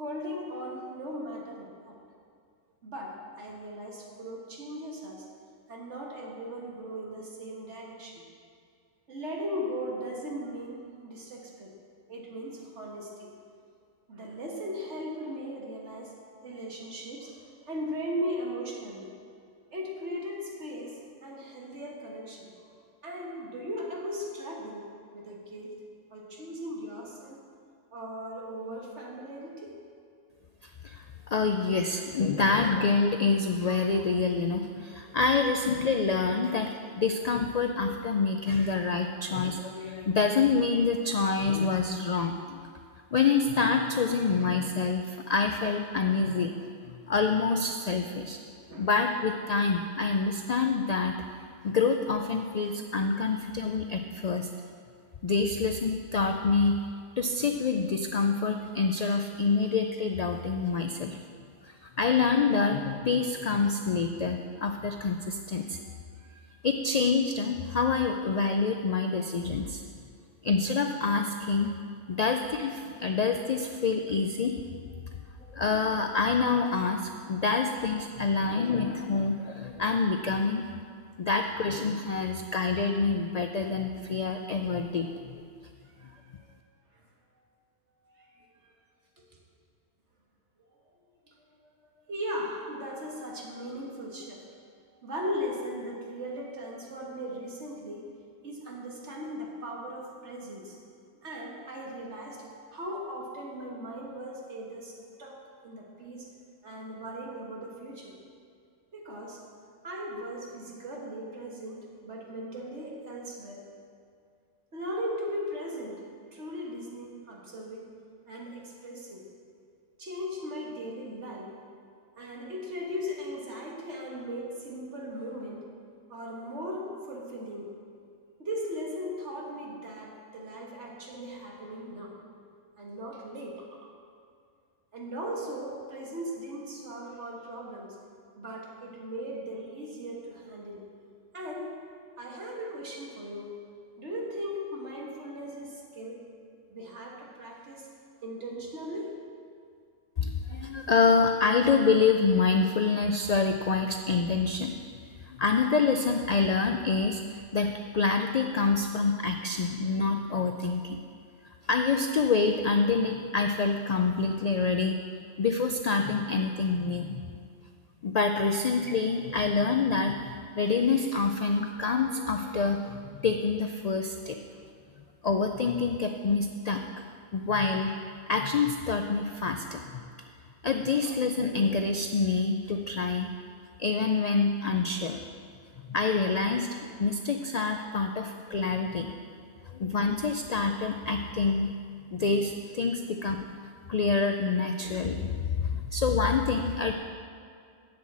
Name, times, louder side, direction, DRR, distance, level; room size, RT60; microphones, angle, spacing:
voice 1, 0.0-1.9 2.8-5.3 5.7-8.2 9.1-11.7 12.1-13.3 14.1-16.1 16.4-19.1 19.7-22.7 23.0-25.7 26.1-27.4 27.9-29.7 47.9-48.1 48.7-48.9 51.6-51.8 65.5-65.8 66.1-66.5 71.6-71.7 75.4-75.5 86.1-86.4 86.9-87.0 88.0-88.3 88.6-88.7 89.2-89.4 91.3-91.4 91.6-94.4 94.9-98.1 98.4-100.8 101.2-106.3 106.6-108.2 108.9-109.4 109.8-113.7 114.7-116.0 116.3-117.9 118.3-119.3 120.0-121.5 122.2-125.6 126.1-127.7 128.4-132.1 132.8-133.9 134.9-138.0 138.4-140.8 141.3-141.8 142.2-143.5 144.0-146.2 146.7-147.9 148.2-149.1 188.7-188.8 193.0-193.1, equal, 65° right, -1 dB, 1.8 m, -38 dB
voice 2, 30.6-42.6 43.1-48.4 48.8-51.2 51.6-54.5 55.2-56.8 57.2-61.2 61.6-65.8 66.6-69.8 70.4-71.7 72.1-74.6 75.5-80.6 81.2-85.4 150.2-154.7 155.2-161.0 161.6-165.0 165.4-167.2 168.0-174.4 175.2-176.9 177.3-177.9 178.3-179.8 180.6-183.3 183.8-185.2 185.8-189.1 189.7-191.7 192.1-193.5 193.9-196.9, left 4 dB, 75° left, 5 dB, 0.3 m, -27 dB
7.7 x 7.5 x 7.4 m, 2.3 s
omnidirectional pair, 1.3 m